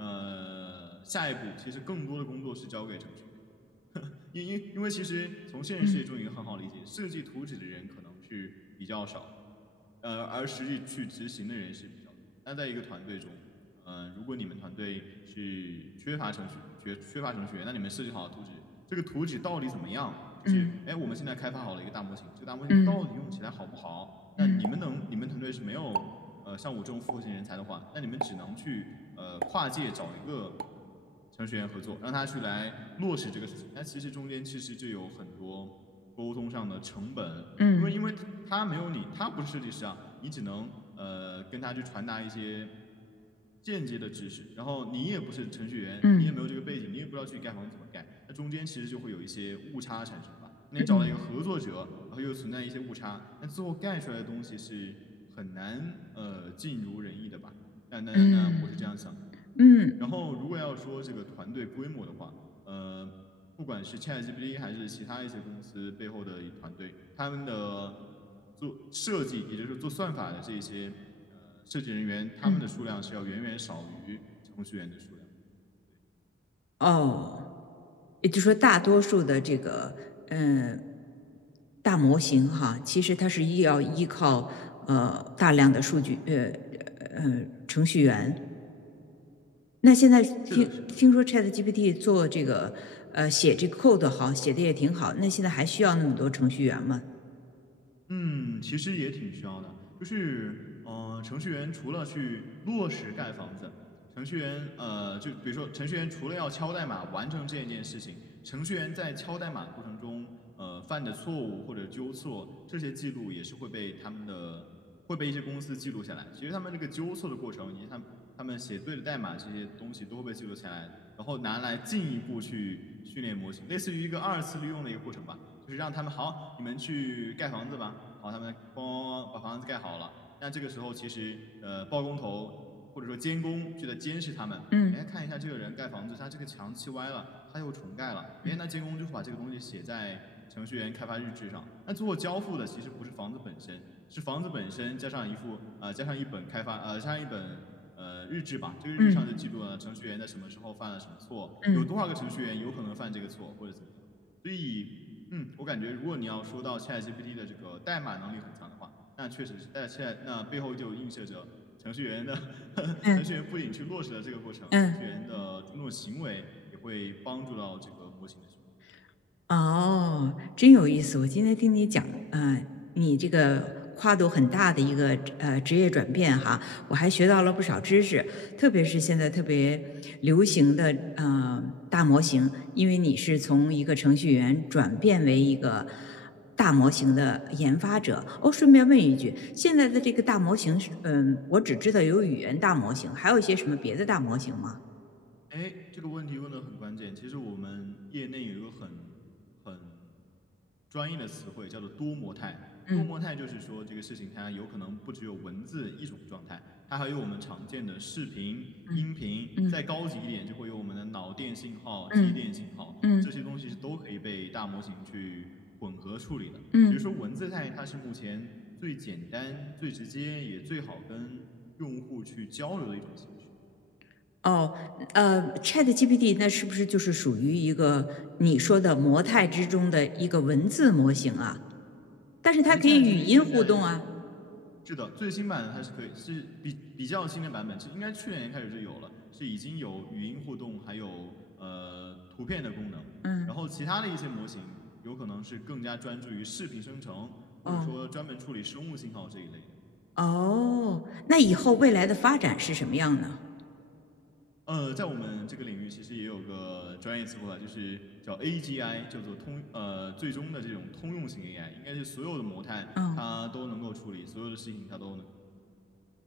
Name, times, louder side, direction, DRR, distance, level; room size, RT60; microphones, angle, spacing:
voice 1, 0.0-3.2 3.9-8.5 8.8-9.3 10.0-11.9 12.5-13.4 13.8-18.6 18.9-20.2 20.4-24.1 24.4-26.1 26.4-28.9 29.2-30.5 30.8-31.1 31.4-35.7 36.2-37.5 37.8-38.1 38.5-42.7 43.6-54.9 55.4-57.5 57.9-59.2 60.0-62.3 62.7-63.1 63.6-67.9 68.2-70.9 71.3-74.2 74.5-75.3 90.5-90.8 98.1-99.7 100.0-100.6 100.8-103.7 104.2-108.2 108.4-110.3 110.6-114.7 115.1-118.0 118.4-120.9 121.2-122.8 123.0-125.4 125.7-127.9 128.2-130.1 130.4-132.5 132.9-134.6 134.9-140.2 140.6-147.6 148.0-153.9 154.4-154.9 155.3-158.8 159.2-161.5 161.8-166.4 166.8-168.5 195.5-199.1 199.6-200.1 200.9-202.6 202.9-206.6 206.9-212.9 213.2-215.5 215.8-216.6 216.9-218.5 218.8-221.4 221.8-223.2 232.7-233.8 234.9-243.1 243.5-247.3 247.6-249.7 254.7-262.9 263.1-265.2, left 1 dB, 20° left, 7 dB, 1.1 m, -38 dB
Explosion, 24.6-25.5 25.8-26.2 27.1-27.4 28.2-28.6 29.4-30.1 30.6-30.8, right 5 dB, 55° right, 0.6 m, -38 dB
voice 2, 37.6-37.9 46.0-46.3 50.8-51.2 58.1-58.7 59.6-60.0 72.4-72.6 76.8-77.5 78.2-79.9 80.3-80.8 81.8-86.6 87.0-88.4 89.8-90.7 91.0-97.0 134.7-135.0 138.4-138.6 149.0-149.2 151.6-151.9 163.0-163.2 164.7-165.0 169.5-172.6 173.0-186.3 186.6-194.8 202.9-203.1 208.9-209.1 209.6-209.8 212.1-212.4 213.0-213.3 216.7-217.0 224.4-224.9 225.1-231.6 232.4-234.0 243.2-243.5 247.7-247.9 250.2-253.4 263.0-263.2, left 4 dB, 80° left, 13 dB, 0.5 m, -24 dB
28.5 x 21.5 x 7.7 m, 2.9 s
head